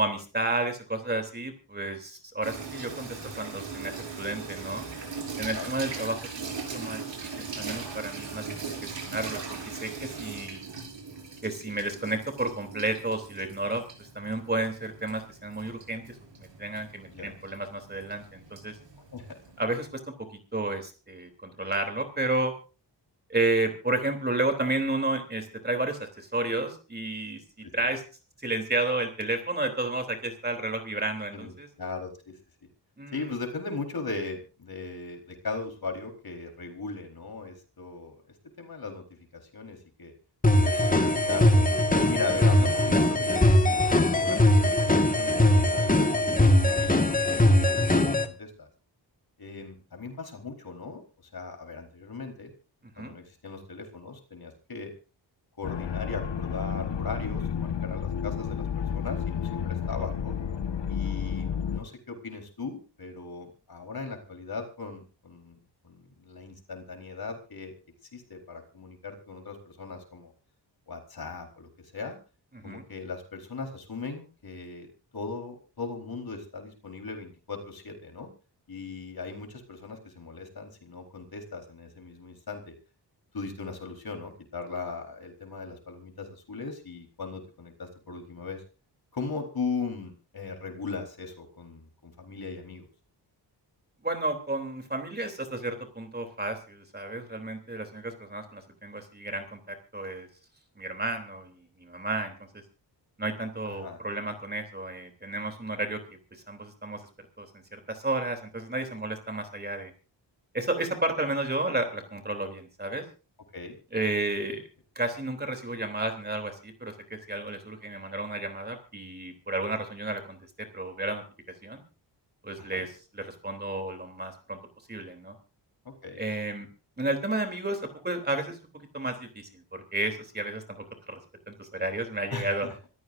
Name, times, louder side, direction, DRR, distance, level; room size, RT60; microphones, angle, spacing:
voice 1, 0.0-4.8 5.4-6.3 6.7-10.6 11.4-16.0 16.4-18.8 19.6-22.5 23.3-28.0 28.4-31.7 33.0-33.3 53.0-53.1 72.5-72.8 94.0-100.3 100.8-102.6 103.2-106.2 106.5-107.1 107.4-109.9 110.5-113.0 113.9-114.7 114.9-121.2 121.6-121.8 122.4-124.6 124.9-125.3 126.2-126.7 127.0-128.6 128.9-131.2 131.5-132.7, right 2 dB, 20° right, 5 dB, 3.3 m, -32 dB
Water tap faucet / Sink (filling or washing), 2.4-19.9, right 5 dB, 75° right, 6.5 m, -40 dB
voice 2, 31.3-32.4 33.1-38.2 38.6-40.1 40.6-41.6 42.0-48.7 49.4-51.0 51.3-52.5 53.0-54.9 55.6-60.3 60.9-65.6 65.8-67.7 68.1-70.3 70.9-72.1 72.6-74.9 75.1-78.3 78.7-82.7 83.3-88.6 89.1-92.9 103.6-104.0 113.5-113.8 122.6-122.9 125.8-126.2 132.3-132.7, left 4 dB, 55° left, 4 dB, 4.3 m, -38 dB
sound 1, 40.4-48.3, left 1 dB, 20° left, 1.8 m, -21 dB
Dark Ambient, 55.6-61.8, left 8 dB, 70° left, 1.5 m, -31 dB
26.0 x 14.5 x 2.7 m, 0.34 s
wide cardioid pair, 105°, 44 cm